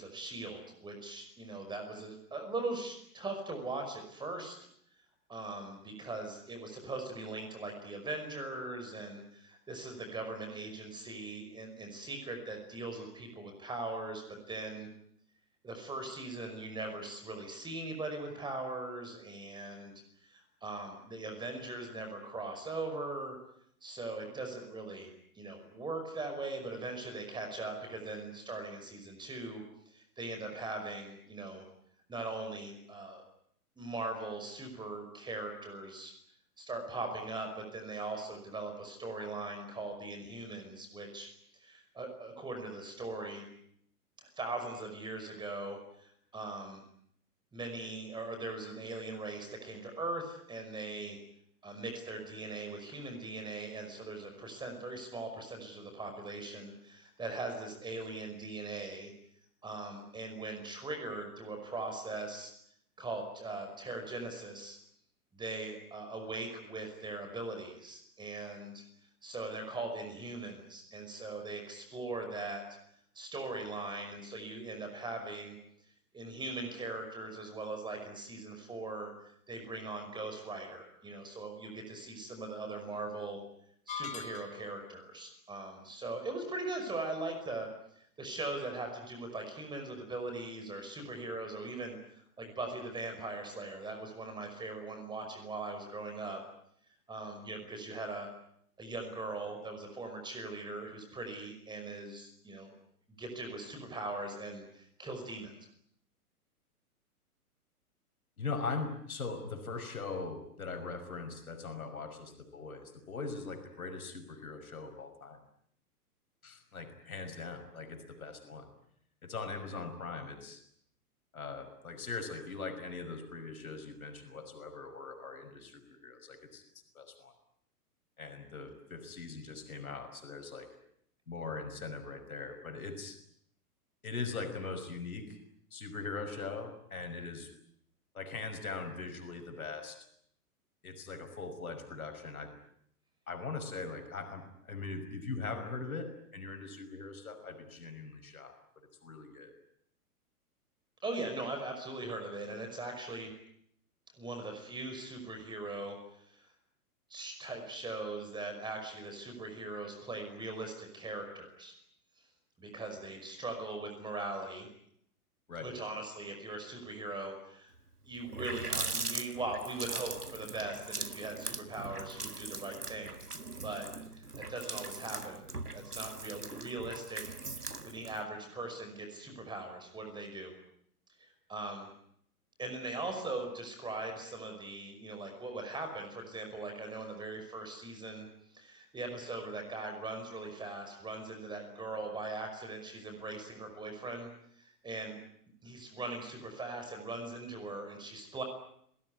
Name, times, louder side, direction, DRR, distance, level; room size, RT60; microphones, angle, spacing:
voice 1, 0.0-4.6 5.3-14.9 15.6-19.9 20.2-23.4 23.8-31.7 32.1-33.2 33.8-36.1 36.6-41.3 41.5-43.5 44.2-46.8 47.5-51.2 51.6-59.1 59.6-62.5 63.0-64.8 65.3-68.8 69.2-72.6 73.2-75.6 76.1-83.4 83.9-87.7 88.0-96.4 97.1-98.3 98.8-102.7 103.2-105.5 151.0-153.3 154.2-156.5 157.1-161.7 162.6-164.7 165.6-167.7 168.0-173.2 173.6-173.9 174.1-175.4 175.7-180.6 181.2-181.9 182.6-194.3 194.6-195.2 195.6-198.4, right 2 dB, 10° right, 6 dB, 5.5 m, -40 dB
sound 1, 83.9-84.9, left 5 dB, 15° left, 1.8 m, -41 dB
voice 2, 108.4-115.4 116.4-118.7 119.2-120.6 121.3-126.6 126.9-127.3 128.2-130.7 131.3-133.2 134.0-135.4 135.7-137.5 138.1-140.1 140.8-142.6 143.3-148.6 149.0-149.5 165.5-165.7, left 4 dB, 65° left, 7 dB, 5.7 m, -41 dB
Water tap faucet, 167.8-167.9 168.1-178.2, right 3 dB, 85° right, 1.8 m, -40 dB
30.0 x 19.0 x 9.7 m, 0.71 s
figure-of-eight pair, 115°, 45 cm